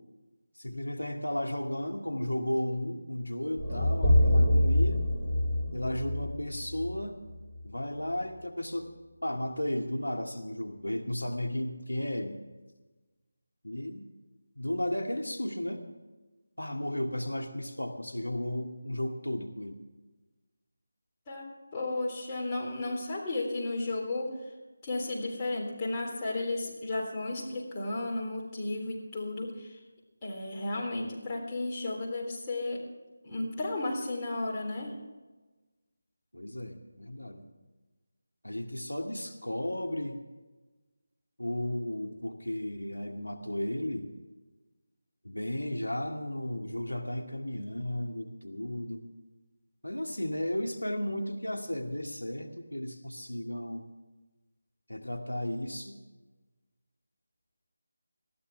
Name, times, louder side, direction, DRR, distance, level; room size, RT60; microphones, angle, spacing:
voice 1, 0.6-5.0 5.7-7.2 7.6-8.9 9.2-12.4 13.6-14.1 14.6-15.8 16.6-19.8 36.3-37.5 38.4-40.2 41.4-44.1 45.2-49.0 49.8-53.9 54.9-56.0, left 1 dB, 90° left, 4 dB, 2.2 m, -34 dB
sound 1, 3.6-7.7, left 1 dB, 5° right, 2.4 m, -26 dB
voice 2, 21.3-24.3 24.8-29.8 30.2-32.8 33.2-34.9, left 2 dB, 20° left, -4 dB, 3.6 m, -33 dB
20.0 x 14.0 x 3.5 m, 1.2 s
figure-of-eight pair, 160°, 0 cm